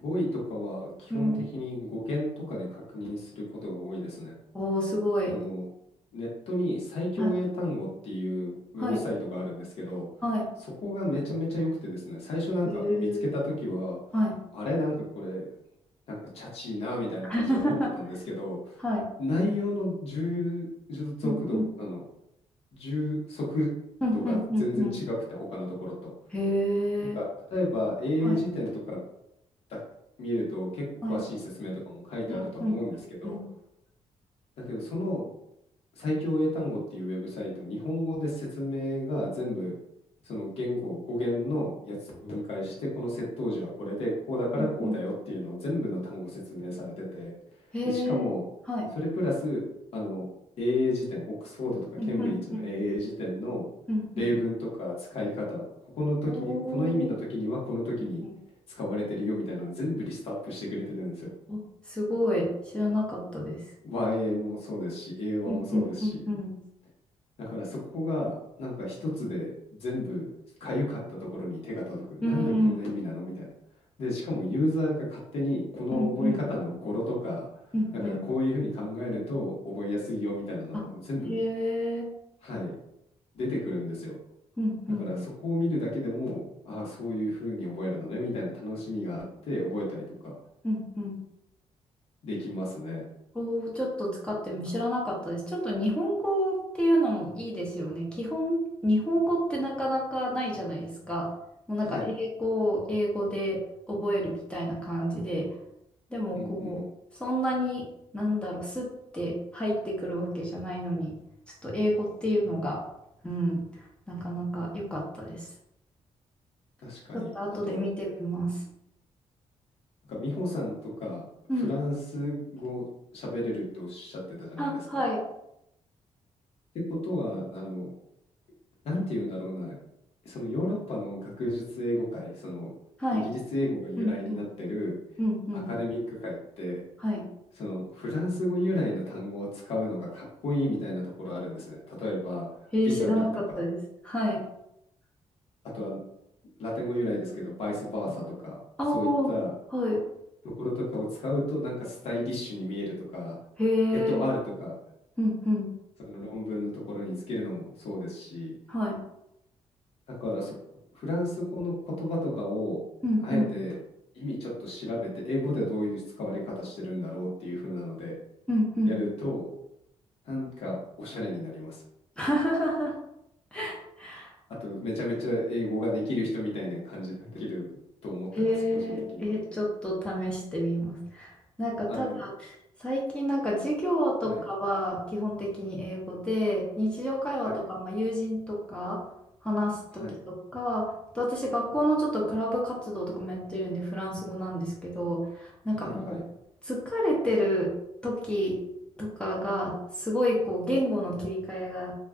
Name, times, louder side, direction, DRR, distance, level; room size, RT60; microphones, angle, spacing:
voice 1, 0.0-4.3 5.3-5.6 6.1-10.1 10.8-14.0 14.5-15.5 16.1-18.8 19.2-22.0 22.7-23.7 24.1-26.1 27.1-29.0 29.7-29.8 30.2-33.4 34.6-35.3 36.0-39.7 40.2-47.3 47.8-48.4 49.0-49.6 49.9-50.3 50.6-51.8 52.1-53.6 54.1-55.7 56.0-58.2 58.8-61.3 63.8-66.2 67.4-70.3 70.6-73.5 74.0-77.5 77.9-81.4 82.4-82.7 83.3-84.1 85.0-90.3 92.2-93.1 101.8-102.1 106.3-106.7 116.8-117.3 117.6-117.8 120.1-121.2 121.6-122.8 123.1-125.0 126.9-127.9 128.8-129.7 130.2-132.7 133.1-134.9 135.7-136.8 137.6-142.5 142.8-143.3 143.5-143.6 145.7-146.0 146.6-148.6 148.9-149.5 150.6-153.4 154.1-154.7 156.1-158.5 160.2-160.5 160.9-162.8 163.2-163.8 164.1-168.1 168.9-169.5 170.2-171.8 174.6-179.3 181.9-182.2 184.2-184.4 187.4-187.6 189.9-190.1 195.8-196.2, left 1 dB, 60° left, -4 dB, 0.9 m, -32 dB
voice 2, 1.1-1.4 4.5-5.4 7.2-7.3 8.8-9.0 10.2-10.5 12.6-13.3 14.1-14.4 17.3-17.9 18.8-19.1 21.2-21.7 24.0-25.0 26.3-27.2 28.2-28.4 31.0-31.2 32.3-32.8 33.2-33.5 44.6-44.9 47.7-48.3 48.7-48.9 52.0-52.7 53.9-54.3 56.3-57.1 58.2-58.3 61.5-61.6 61.9-63.6 65.5-66.6 72.2-72.9 75.9-76.4 77.7-78.2 80.7-80.9 81.3-82.1 84.6-85.1 90.6-91.2 93.3-101.3 101.7-105.5 106.1-106.8 107.1-107.9 108.1-111.1 111.6-112.8 113.2-113.6 114.1-115.5 117.1-118.6 121.5-121.8 124.6-125.2 133.0-133.3 134.0-134.4 135.2-135.7 137.0-137.2 142.7-144.4 148.8-149.3 149.7-150.0 153.6-154.3 155.2-155.7 158.7-159.0 163.0-163.5 168.5-169.0 172.2-173.0 173.5-174.3 178.4-181.3 181.6-182.5 182.8-189.0 189.4-196.2 196.6-197.7 198.0-198.6 199.0-201.9, equal, 10° left, -4 dB, 0.5 m, -29 dB
2.3 x 2.3 x 3.5 m, 0.80 s
wide cardioid pair, 180°, 12 cm